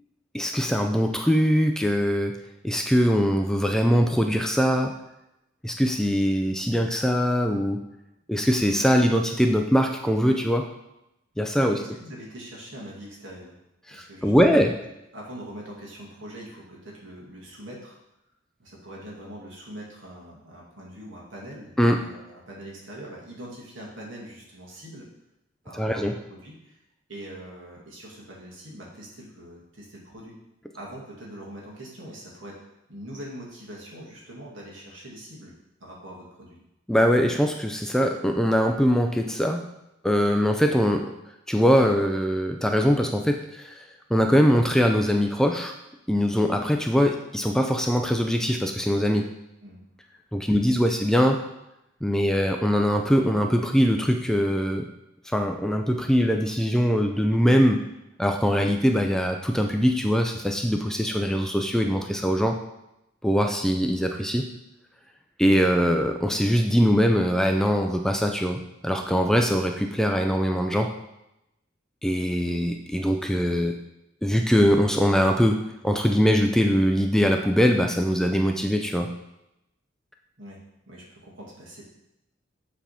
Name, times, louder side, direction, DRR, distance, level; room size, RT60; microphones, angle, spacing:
voice 1, 0.3-2.3 2.6-4.9 5.6-7.8 8.3-10.6 11.4-11.8 13.9-14.7 21.8-22.0 25.8-26.1 36.9-39.6 40.0-41.1 41.5-43.8 44.1-45.7 46.1-49.3 50.3-51.4 52.0-54.9 55.3-57.8 58.2-62.6 63.2-64.5 65.4-70.9 72.0-73.8 74.2-79.1, equal, 5° left, 4 dB, 0.4 m, -22 dB
voice 2, 11.6-13.6 13.9-14.6 15.1-18.0 18.6-25.1 25.6-26.8 27.1-30.4 30.7-32.6 32.9-35.5 35.8-36.6 49.6-49.8 50.4-50.6 80.4-81.9, right 1 dB, 70° right, -4 dB, 2.0 m, -42 dB
7.2 x 3.5 x 5.7 m, 0.88 s
head